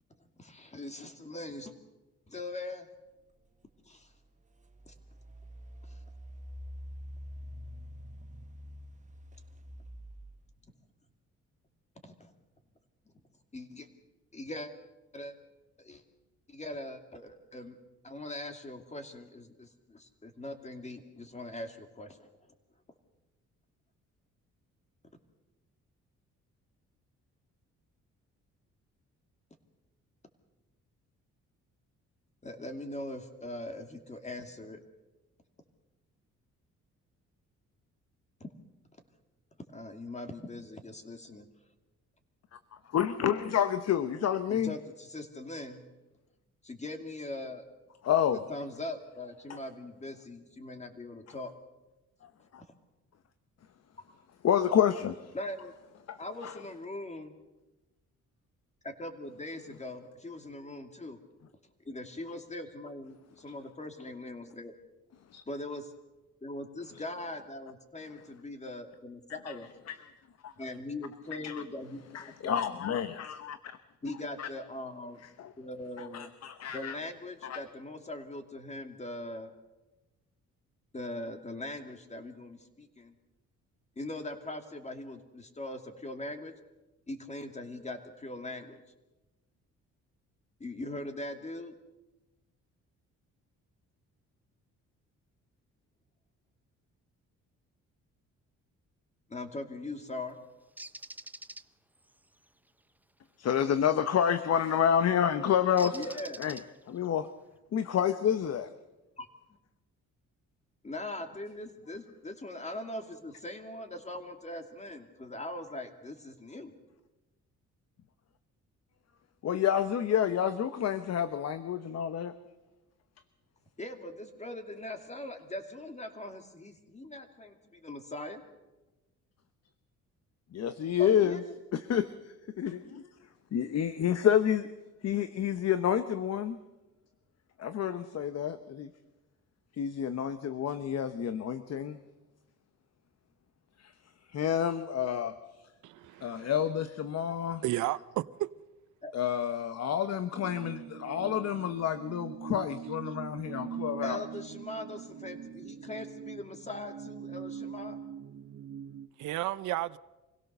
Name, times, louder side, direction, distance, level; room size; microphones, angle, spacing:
voice 1, 0.2-1.7 2.3-2.9 3.8-4.1 4.9-5.0 5.8-6.0 12.0-12.3 13.5-13.9 14.3-14.7 15.1-15.3 15.8-16.0 16.5-17.8 18.0-22.3 32.4-34.8 38.4-38.5 39.7-41.5 44.5-45.9 46.6-47.6 48.3-51.5 55.3-55.7 56.2-57.4 58.8-61.2 61.8-64.7 65.5-66.0 66.4-69.7 70.6-72.8 74.0-75.2 75.6-76.3 76.7-79.5 80.9-83.1 84.0-86.5 87.1-88.8 90.6-91.7 99.3-100.4 105.9-106.4 109.2-109.3 110.8-116.7 123.8-128.4 131.0-131.5 147.3-147.4 149.0-149.1 154.0-158.0, left 1 dB, 20° left, 2.6 m, -41 dB
Engine, 3.9-4.0 4.6-10.5, equal, 25° right, 1.5 m, -46 dB
voice 2, 42.9-44.7 48.0-48.4 54.4-55.3 56.1-56.5 65.3-65.4 70.4-70.5 71.4-71.6 72.1-73.6 74.4-74.5 75.4-75.5 76.0-77.0 77.4-77.6 103.4-106.0 106.4-106.6 106.9-107.3 107.7-108.7 119.4-122.3 130.5-131.4 131.7-132.1 132.6-133.0 133.5-134.7 135.0-136.6 137.6-138.9 139.8-142.0 143.8-143.9 144.3-145.3 146.2-147.6 149.1-154.2, left 9 dB, 55° left, 1.0 m, -29 dB
Bird, 100.8-101.6 104.2-104.5 105.8-107.0, right 1 dB, 5° right, 0.6 m, -44 dB
voice 3, 145.8-146.5 147.6-148.5 159.2-160.0, right 16 dB, 75° right, 0.6 m, -32 dB
sound 1, 150.4-159.1, right 8 dB, 55° right, 1.1 m, -42 dB
25.0 x 17.0 x 6.8 m
cardioid pair, 90°, 30 cm